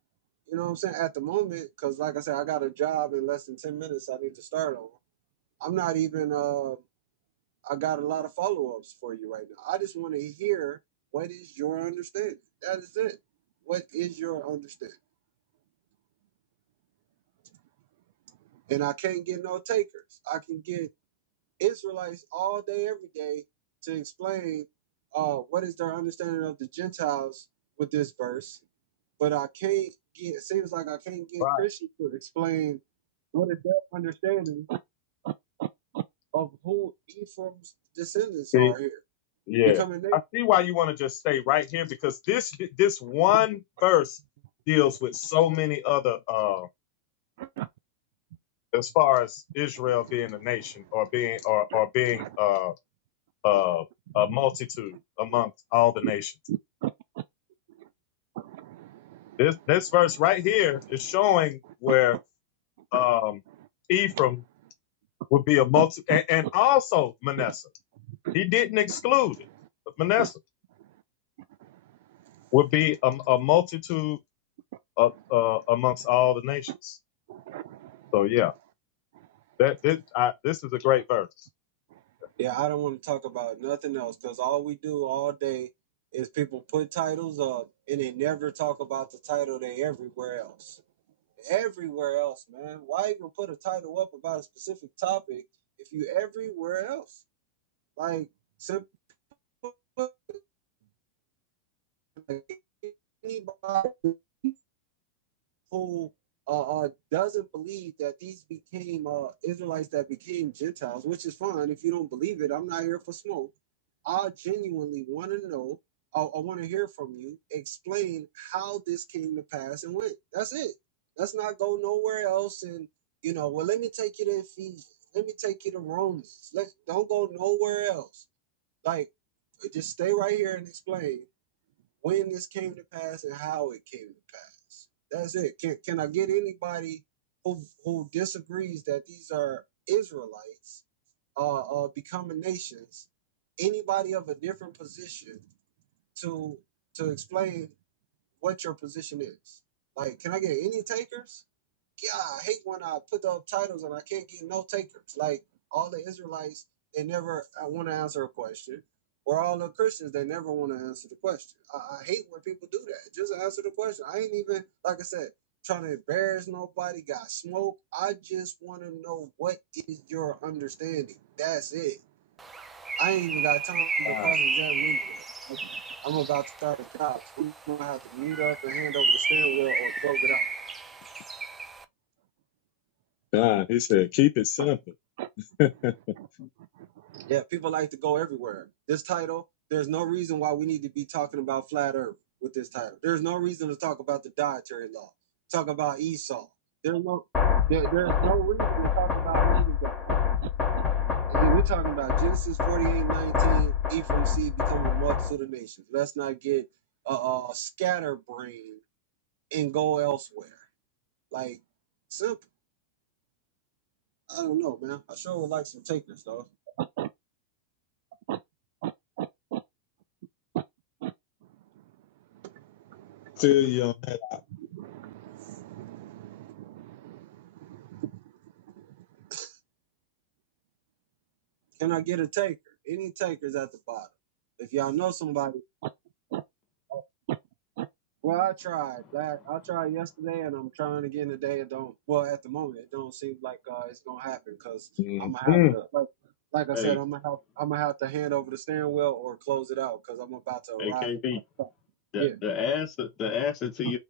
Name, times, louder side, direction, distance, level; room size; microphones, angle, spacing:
voice 1, 0.5-4.9 5.6-6.8 7.6-10.8 11.1-13.2 13.7-15.0 18.7-20.9 21.6-23.4 23.8-24.7 25.1-27.4 27.8-28.6 29.2-32.8 33.3-34.8 35.2-35.3 35.6-35.7 35.9-36.0 36.3-37.6 37.9-39.0 39.7-40.2 43.3-43.5 47.4-47.7 49.9-50.2 51.7-51.8 52.1-52.3 53.5-53.6 54.1-54.2 55.3-55.4 56.0-56.1 56.5-57.2 58.4-59.4 61.9-62.0 62.9-63.1 65.8-65.9 66.1-66.2 67.4-67.5 68.2-68.4 68.9-69.0 70.2-70.3 71.6-71.8 72.3-72.4 76.7-76.8 77.3-78.1 82.4-85.7 86.1-90.8 91.4-95.4 95.9-97.2 98.0-98.3 98.6-98.8 99.6-100.4 102.3-102.6 102.8-102.9 103.2-104.2 104.4-104.5 105.7-106.1 106.5-113.5 114.0-115.8 116.1-120.7 121.2-122.9 123.2-124.9 125.1-128.2 128.8-129.1 129.6-131.3 132.0-134.8 135.1-137.0 137.4-139.6 139.9-140.8 141.4-143.0 143.6-145.4 146.2-146.6 146.9-147.7 148.4-149.6 150.0-151.4 152.0-155.4 155.7-156.6 156.9-158.8 159.3-165.3 165.6-172.0 173.0-175.2 175.5-175.6 176.0-180.5 184.6-184.7 185.2-185.3 186.2-186.3 186.8-189.4 189.7-192.1 192.4-195.1 195.5-196.5 196.8-197.2 197.7-200.2 200.4-200.5 201.3-206.6 207.1-208.8 209.5-210.7 211.3-211.6 212.1-212.4 214.3-216.4 216.8-217.1 218.3-218.4 218.8-218.9 219.2-219.6 220.5-220.6 221.0-221.1 222.4-223.4 224.5-228.1 228.8-228.9 229.3-229.6 231.8-232.6 232.9-234.1 234.6-235.9 236.3-236.4 236.9-237.0 237.3-237.4 237.8-237.9 238.2-244.9 245.2-246.1 246.5-251.7 252.2-252.4, right 14 dB, 70° right, 0.3 m, -31 dB
voice 2, 39.5-39.8 40.1-44.2 44.7-46.7 48.7-52.7 53.4-53.9 54.1-56.3 59.4-62.2 62.9-63.4 63.9-64.4 65.3-67.6 68.3-69.4 70.0-70.3 72.5-74.2 75.0-77.0 78.1-78.5 79.6-81.3 174.1-174.3 183.3-184.8 185.6-185.9 186.4-186.5 223.4-224.4 245.0-245.7, left 15 dB, 55° left, 0.4 m, -24 dB
Bird, 172.5-176.6 178.2-181.7, right 3 dB, 15° right, 0.6 m, -29 dB
sound 1, 197.3-205.3, left 7 dB, 20° left, 1.9 m, -25 dB
voice 3, 250.8-251.4 252.1-254.0, left 7 dB, 40° left, 1.4 m, -30 dB
3.3 x 3.3 x 4.4 m
supercardioid pair, 135°, 0 cm